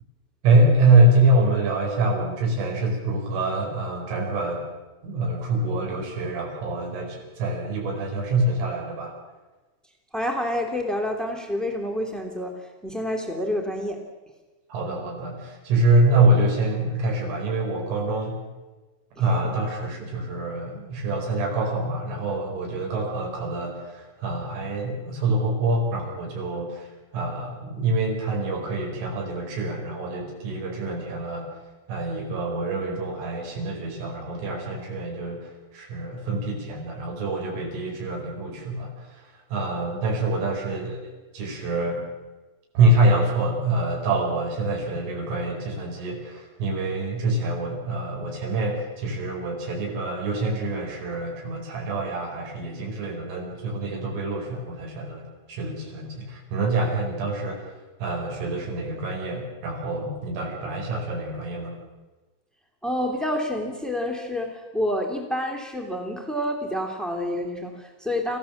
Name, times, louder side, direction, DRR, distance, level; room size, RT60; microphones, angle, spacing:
voice 1, 0.4-4.6 5.0-9.1 14.7-18.4 19.2-31.5 31.9-41.0 41.3-42.1 42.8-55.2 55.5-57.7 58.0-61.8, right 2 dB, 75° right, 0 dB, 7.3 m, -25 dB
voice 2, 10.1-14.0 19.4-19.6 62.8-68.4, left 1 dB, ahead, 3 dB, 1.4 m, -28 dB
29.5 x 15.5 x 7.4 m, 1.2 s
omnidirectional pair, 5.8 m